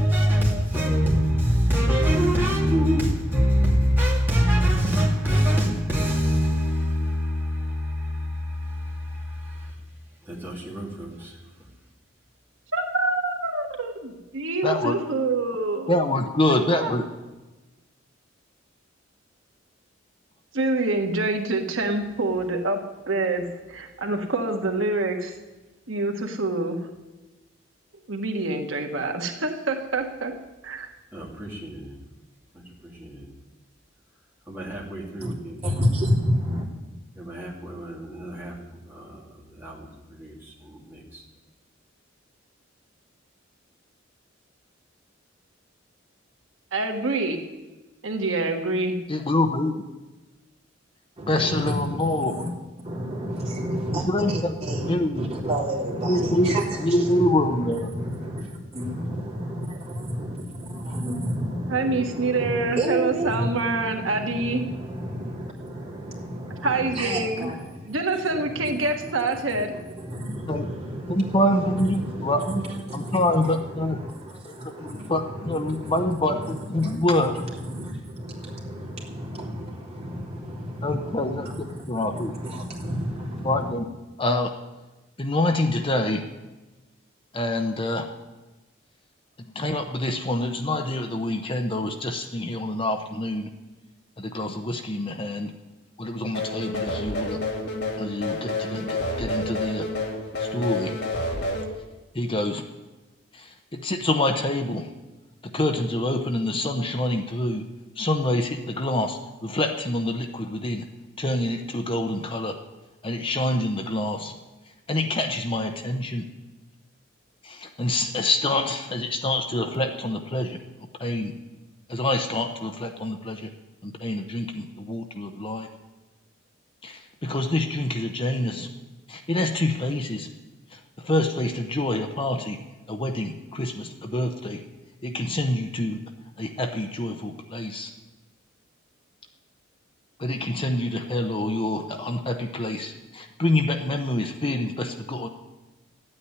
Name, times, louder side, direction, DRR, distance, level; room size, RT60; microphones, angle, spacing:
voice 1, 0.0-9.7 10.3-11.4 31.1-31.9 32.5-33.3 34.5-35.5 37.2-38.6 38.9-39.2 39.5-39.9 40.1-41.2, equal, 10° right, -4 dB, 3.0 m, -24 dB
voice 2, 12.7-15.9 16.8-16.9 20.5-25.3 25.9-26.8 28.1-30.3 30.6-30.9 46.7-47.4 48.0-49.0 61.7-64.6 66.6-67.5 67.9-69.7, right 2 dB, 85° right, 3 dB, 1.5 m, -26 dB
voice 3, 14.6-15.0 15.9-17.0 49.1-49.8 51.3-52.3 54.1-55.3 56.0-57.9 70.5-70.7 71.1-72.4 72.9-74.0 74.4-77.3 80.8-81.5 81.9-82.3 83.4-83.9 84.2-84.5 85.2-86.2 87.3-88.1 89.5-93.5 94.2-95.5 96.0-97.4 98.0-99.9 100.4-100.9 102.1-102.6 103.3-104.9 105.5-107.6 108.0-110.8 111.2-112.6 113.0-114.3 114.9-116.2 117.4-120.6 121.0-121.3 121.9-123.5 123.8-125.7 126.8-128.7 129.1-130.3 130.7-132.6 132.9-134.6 135.0-136.0 136.4-137.9 140.2-145.3, left 1 dB, 25° left, 5 dB, 0.9 m, -26 dB
voice 4, 35.6-36.7 51.2-52.5 52.8-68.9 69.5-77.0 77.3-83.7, equal, 35° right, -3 dB, 3.1 m, -31 dB
sound 1, 96.3-101.7, left 2 dB, 60° left, 2.2 m, -29 dB
13.5 x 8.8 x 9.7 m, 1.1 s
head